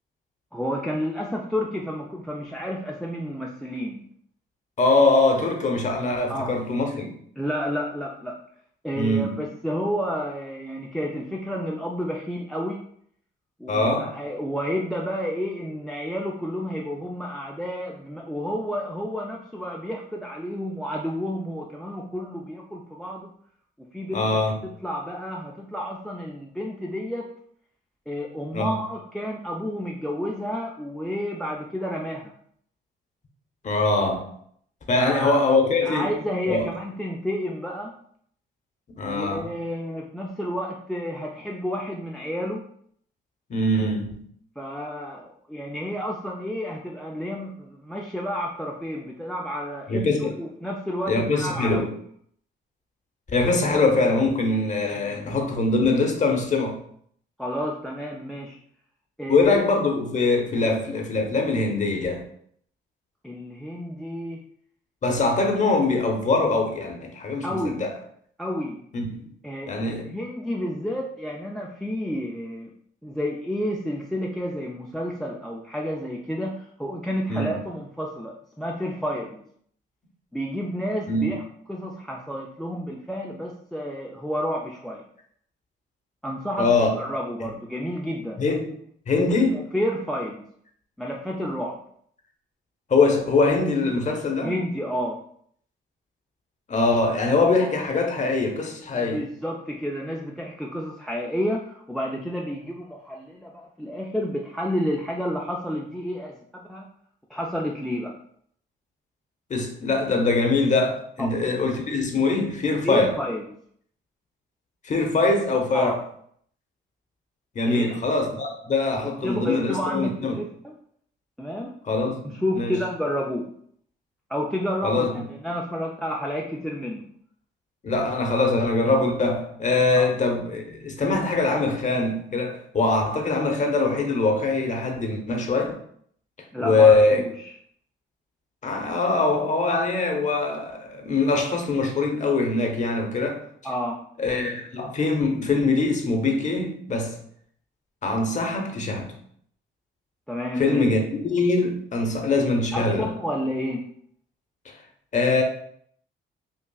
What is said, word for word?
هو كان للاسف تركي فما كن- فمش عارف اسامي الممثلين. اه اه تركي، مش انا اه افتكرته مصري. لا لا لا لا. إيه امم. بس هو آه، يعني كانت الفكره ان الاب بخيل قوي، اه وه- وهيبدا بقى ايه ان عياله كلهم هيبقوا هم اعداء، بم- وهو هو نفسه بقى بيحقد عليهم وعدوهم هو كمان، وكله بياكل في بعضه. وفي بنت اه هتطلع بقى، هتطلع اصلا البنت ديت آه، اه امها كان ابوه متجوزها وبعد كده رماها. اه فيعني هو هو كده. فعايزه هي هو كمان تنتقم بقى، اه. وفي نفس الوقت هتحب واحد من عياله. امم. ف يعني هي اصلا ايه هتبقى اللي هي ماشيه بقى على الطرفين، بتلعب على هي ابنه قصه، وفي نفس الوقت هي بتلعب قصه على ابوه. حلوه، هي قصه حلوه فعلا، ممكن آه، نحط من ضمن الليسته ونستمع. خلاص تمام ماشي. وايه إيه رايك برضو في في الأف- في الافلام الهنديه؟ الهندي؟ بس اعتقد انهم بيأفوروا قوي، يعني الحاجات مش قوي مصدقه. قوي. مم. آه يعني الهندي بالذات، يعني انا في آه، زي ايه سلسله كده زي مسلسل او حاجه زي كده، هو كانت مم. حلقاته منفصله اسمها فير فايلز. بيجيب ناس مم. بيحكوا قصص حصلت لهم بالفعل، بس آه، هو رعب شويه. انصحك اه تجربه برضو، جميل جدا. هن- هندي. اسمه فير فايلز، ملفات الرعب. هو هو هندي المسلسل ده؟ هندي اه. اه يعني هو بيحكي حاجات حقيقيه، قصص حقيقيه. بالظبط كده، ناس بتحكي قصص حقيقية، وبعد كده بيجيبوا محللة بقى في الآخر بتحلل الحاجة اللي حصلت دي ايه أسبابها وحصلت ليه بقى. بس لا طب ده جميل ده، انت اه قلت لي اسمه ايه؟ فير فير فاير؟ فايلز. فير فايز او اه. فاير؟ جميل إيه خلاص، ده ده احطه من اكتبه ضمن اكتبه الليسته عندك في ونستمع. الليستة. تمام. خلاص نشوف كده ماشي. نجربوه، او تجربه خلاص. يعني، لان انا اتفرجت على حلقات كتير منه. لا انا خلاص انا اجربه ده. آه اه طب استمعت حاجه لعامر خان كده؟ واعتقد عامر خان ده الوحيد الواقعي لحد ما شويه. لا و معرفوش. اه هو يعني ايه، هو من الاشخاص المشهورين قوي هناك يعني وكده. اه آه فيلم فيلم ليه اسمه بيكي، بس انصحك تشاهده. تمام فيلم ماشي. جميل، أنصح لازم تشاهده اكشن ده. ولا ايه؟ آه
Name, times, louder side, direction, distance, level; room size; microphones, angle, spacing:
voice 1, 0.5-4.1 6.3-6.6 7.4-8.4 8.8-12.8 13.6-23.3 23.9-24.4 24.8-27.3 28.1-32.3 34.9-35.4 35.8-38.0 39.0-42.6 44.6-51.8 55.0-55.2 57.4-58.6 59.2-59.6 60.6-60.7 63.2-64.4 67.4-67.8 68.4-68.8 69.4-72.7 73.0-79.4 80.3-81.4 81.7-85.0 86.2-88.4 89.5-90.5 91.0-91.8 94.4-95.2 98.9-106.9 107.3-108.1 112.8-113.4 115.7-116.0 117.7-118.0 119.2-120.7 121.4-121.8 122.3-123.5 124.3-127.1 130.0-130.1 136.5-137.5 143.6-144.0 150.3-150.8 152.7-153.9, equal, ahead, 0.4 m, -30 dB
voice 2, 4.8-7.1 9.0-9.4 13.7-14.1 24.1-24.6 28.5-28.7 33.6-34.3 34.9-36.1 36.5-36.7 39.0-39.5 43.5-44.2 49.9-50.4 51.1-51.9 53.3-56.8 59.3-62.2 65.0-67.9 68.9-69.3 69.7-70.1 77.3-77.5 81.1-81.2 86.6-86.9 88.4-88.7 89.1-89.6 92.9-94.5 96.7-99.2 109.5-113.2 114.8-116.0 117.5-120.4 121.9-122.8 124.8-125.3 127.8-135.8 136.6-137.2 138.6-143.4 144.2-147.2 148.0-149.1 150.6-153.1 155.1-155.4, left 3 dB, 40° left, 0.8 m, -23 dB
5.4 x 2.3 x 2.3 m
cardioid pair, 90°, 20 cm